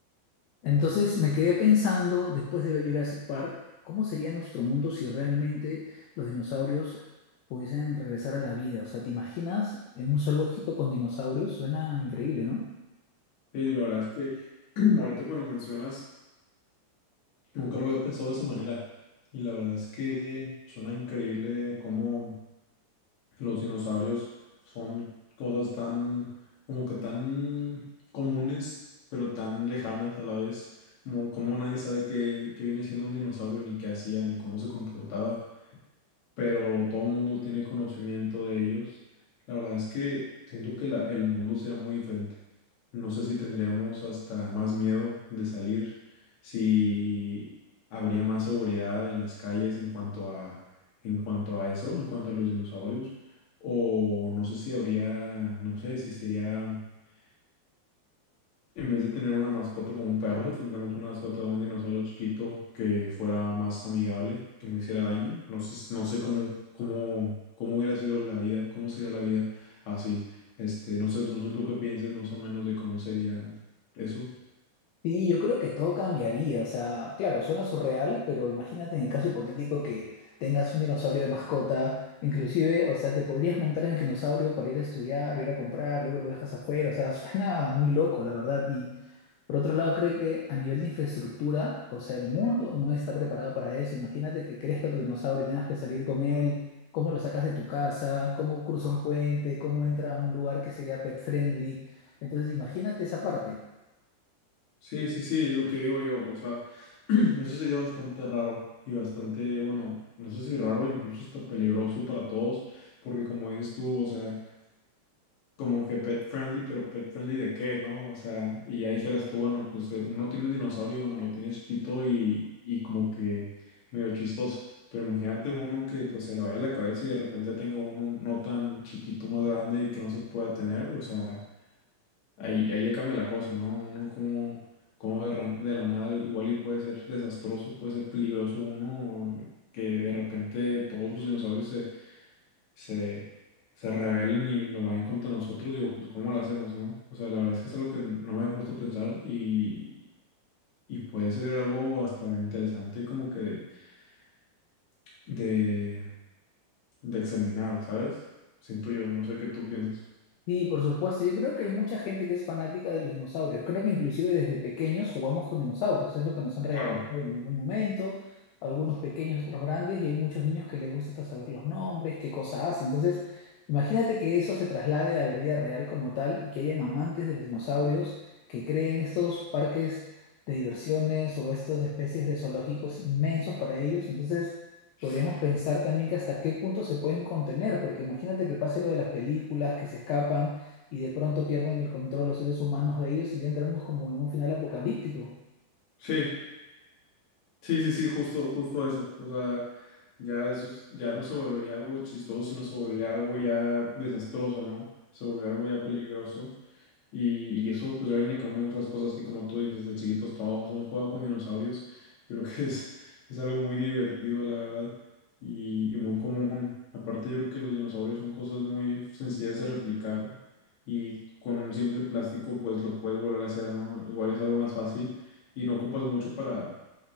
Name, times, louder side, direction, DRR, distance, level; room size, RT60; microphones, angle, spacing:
voice 1, 0.6-3.5 3.9-7.0 7.5-12.7 75.0-80.1 80.4-89.0 89.5-96.7 96.9-101.9 102.2-103.6 160.5-168.2 168.6-173.4 173.7-178.1 178.5-180.0 180.5-184.5 185.0-190.6 190.9-195.3, left 6 dB, 80° left, -4 dB, 2.6 m, -29 dB
voice 2, 13.5-14.4 14.8-16.0 17.5-18.8 19.3-22.4 23.4-24.3 24.7-25.1 25.4-26.3 26.7-27.8 28.1-28.8 29.1-30.7 31.0-35.4 36.4-38.9 39.5-42.3 42.9-45.9 46.4-47.5 47.9-50.6 51.0-53.1 53.6-56.8 58.8-70.2 70.6-73.6 73.9-74.3 104.8-114.4 115.6-123.5 123.9-124.6 124.9-131.4 132.4-134.6 135.0-139.5 139.7-142.2 142.8-143.2 143.8-149.9 150.9-153.9 155.3-156.1 157.0-158.2 158.6-160.0 166.7-167.0 185.0-185.2 196.0-196.3 197.6-199.9 200.2-204.9 205.2-206.5 207.1-214.9 215.4-220.3 220.9-225.1 225.6-226.7, left 5 dB, 55° left, -6 dB, 2.4 m, -31 dB
8.5 x 3.8 x 3.3 m, 1.0 s
omnidirectional pair, 5.0 m